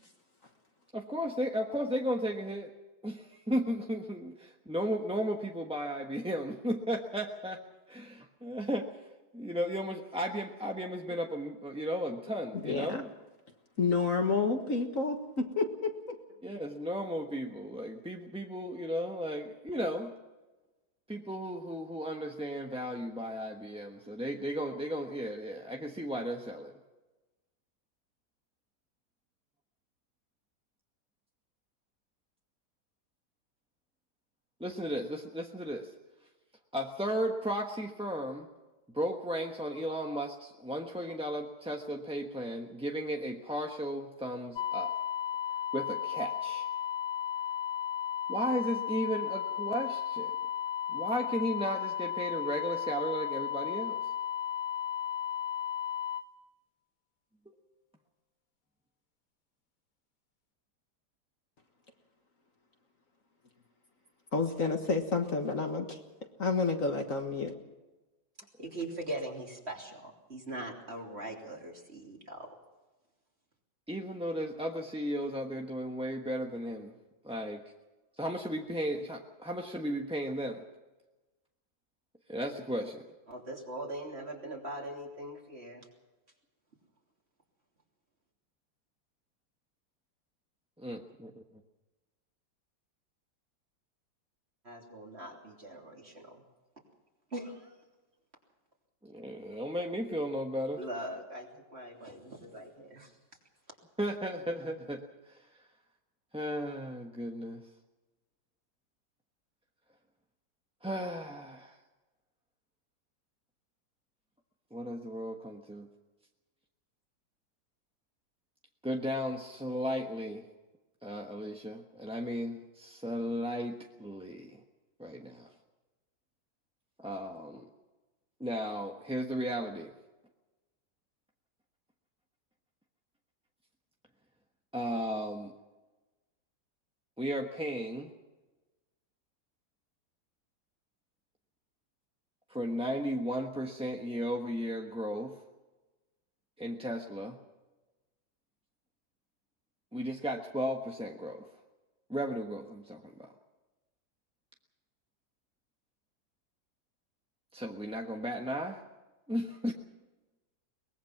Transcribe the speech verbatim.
Of course, they of course they're gonna take a hit. normal normal people buy I B M. you know, you know, much I B M I B M has been up a you know a ton. You yeah. know, normal people. Yes, normal people, like people, people, you know, like you know, people who, who understand value by I B M. So they they go they go yeah yeah. I can see why they're selling. Listen to this. Listen listen to this. A third proxy firm broke ranks on Elon Musk's one trillion dollar Tesla pay plan, giving it a partial thumbs up. With a catch. Why is this even a question? Why can he not just get paid a regular salary like everybody else? I was gonna say something, but I'm okay. I'm gonna go back on mute. You keep forgetting he's special. He's not a regular C E O. Even though there's other C E Os out there doing way better than him, like, so how much should we pay? How much should we be paying them? Yeah, that's the question. Well, this world ain't never been about anything fair. Mm. As will not be generational. Yeah, don't make me feel no better. Look, I took my advice like this. Oh, goodness. What does the world come to? They're down slightly, uh, Alicia, and I mean slightly right now. Um, now, here's the reality. Um, we are paying for ninety-one percent year over year growth in Tesla. We just got twelve percent growth, revenue growth I'm talking about. So we're not gonna bat an eye?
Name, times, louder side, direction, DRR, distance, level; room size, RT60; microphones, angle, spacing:
voice 1, 0.9-2.7 3.0-7.6 7.9-13.1 16.4-20.1 21.1-26.7 34.6-35.9 36.7-38.5 38.9-44.9 45.7-46.7 48.3-50.3 50.9-54.1 57.4-57.5 73.9-77.0 77.2-77.6 78.2-80.7 82.3-83.0 90.8-91.6 99.0-100.8 104.0-105.7 106.3-107.7 110.8-111.8 114.7-115.9 118.8-120.5 121.0-124.6 125.0-125.5 127.0-127.7 128.4-129.9 134.7-135.5 137.2-138.1 142.5-145.4 146.6-147.4 149.9-151.5 152.1-153.3 157.5-158.8 159.3-159.7, equal, 5° right, 1 dB, 0.9 m, -35 dB
voice 2, 12.6-13.0 13.8-15.9 64.3-66.0 66.4-67.5, left 4 dB, 45° left, 4 dB, 1.7 m, -29 dB
sound 1, 44.5-56.3, left 9 dB, 65° left, 0.4 m, -34 dB
voice 3, 68.6-72.5 83.3-85.9 94.6-96.4 97.3-97.7 100.8-103.1, right 1 dB, 35° right, 0 dB, 3.4 m, -41 dB
23.0 x 20.0 x 6.0 m, 1.1 s
omnidirectional pair, 2.1 m